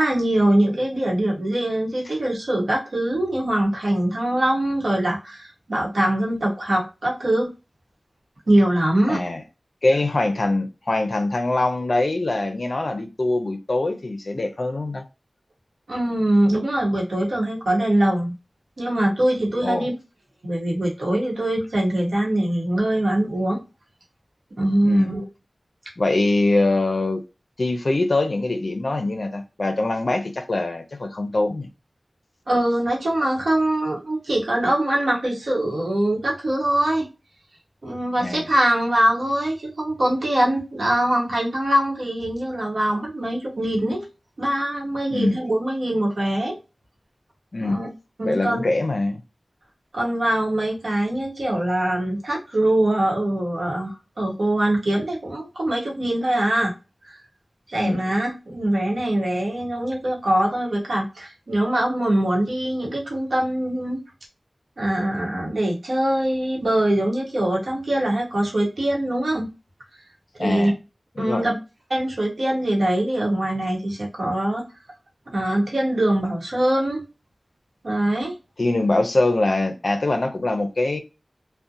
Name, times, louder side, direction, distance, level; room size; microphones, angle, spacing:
voice 1, 0.0-7.5 8.5-9.2 15.9-18.3 18.8-19.9 20.4-23.6 24.6-25.3 32.5-37.1 37.8-44.0 44.4-46.6 47.6-47.9 48.2-48.6 49.9-56.7 57.0-57.2 57.7-64.0 64.8-69.5 70.4-70.7 71.2-71.6 71.9-74.7 75.3-77.0 77.8-78.3, right 1 dB, 90° right, 0.9 m, -23 dB
voice 2, 9.1-9.4 9.8-15.0 19.6-19.9 24.8-25.2 26.0-27.2 27.6-31.7 38.2-38.5 45.1-45.4 47.5-47.8 48.2-49.2 57.8-58.0 70.4-70.7 71.2-71.5 78.6-81.0, left 2 dB, 60° left, 0.4 m, -23 dB
2.7 x 2.1 x 2.4 m
wide cardioid pair, 70°, 0 cm